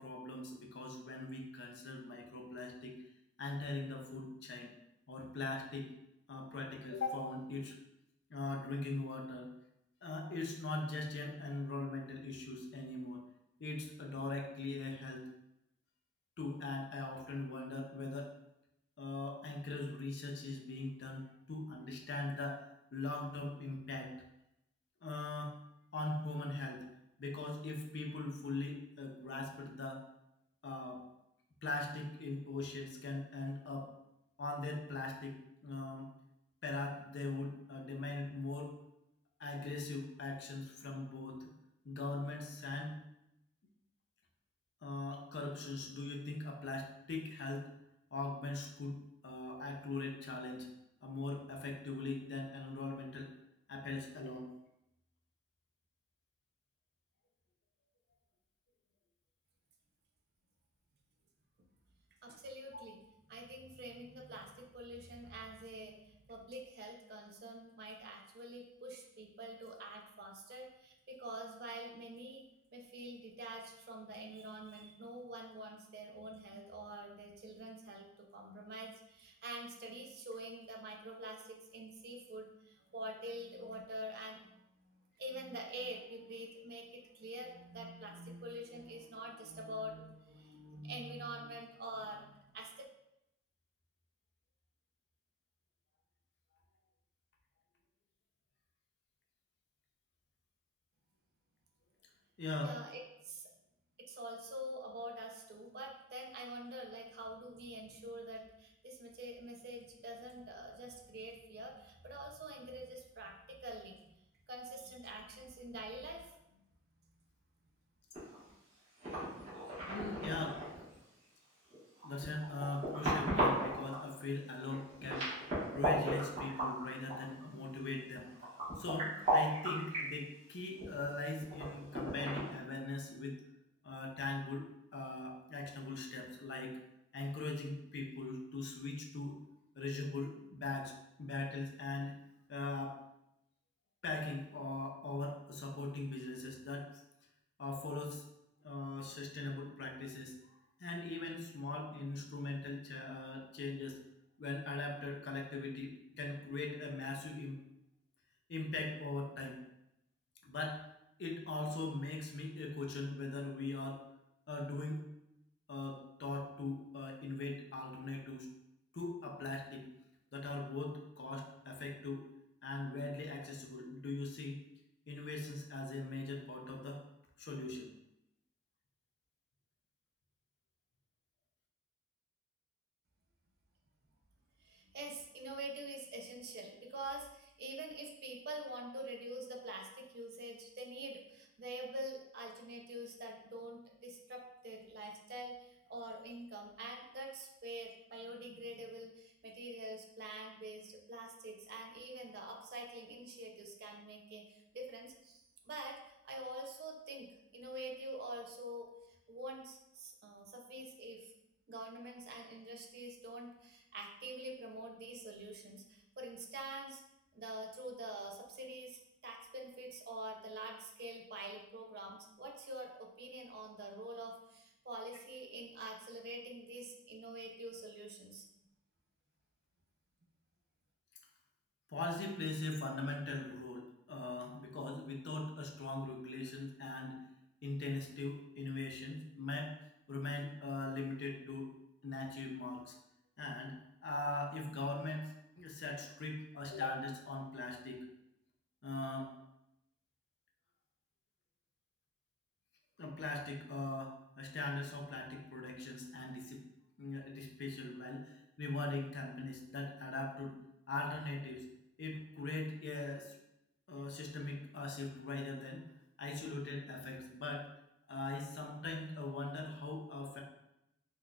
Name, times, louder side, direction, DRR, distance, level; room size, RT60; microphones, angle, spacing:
voice 1, 0.0-3.0 3.4-4.7 5.1-5.9 6.3-7.8 8.3-9.5 10.0-13.2 13.6-15.3 16.4-18.3 19.0-22.6 22.9-24.1 25.0-25.5 25.9-26.9 27.2-30.1 30.6-31.0 31.6-33.9 34.4-36.1 36.6-38.8 39.4-41.5 41.8-43.0 44.8-47.7 48.1-50.7 51.0-53.3 53.7-54.5 62.7-62.8 102.4-102.7 119.9-120.8 122.0-125.3 125.7-128.3 128.8-133.4 133.8-134.7 134.9-136.7 137.1-139.4 139.7-142.2 142.5-143.0 144.0-146.9 147.6-148.2 148.6-150.5 150.8-154.0 154.4-157.6 158.5-159.6 160.4-160.8 161.2-164.0 164.5-165.1 165.7-168.5 168.9-169.9 170.3-172.2 172.6-174.6 175.1-177.0 177.4-177.9 231.9-237.2 237.6-239.7 240.1-241.7 242.0-243.0 243.4-243.7 244.0-248.0 248.8-249.4 253.0-256.6 257.0-260.6 260.9-261.7 262.0-263.4 263.9-265.8 266.2-267.7 268.1-270.4, left 2 dB, 65° left, 1 dB, 0.5 m, -41 dB
voice 2, 62.2-63.0 63.3-72.4 72.7-78.1 78.3-92.8 102.6-103.5 104.1-114.2 114.5-116.6 184.6-208.9 209.3-211.3 211.7-217.0 217.3-228.5, right 1 dB, 55° right, 2 dB, 0.4 m, -47 dB
sound 1, 118.1-118.5 119.0-120.9 121.7-124.0 124.6-127.4 127.7-127.8 128.0-130.2 130.8-132.6, right 1 dB, 35° right, 1.2 m, -36 dB
3.7 x 2.4 x 2.2 m, 0.84 s
head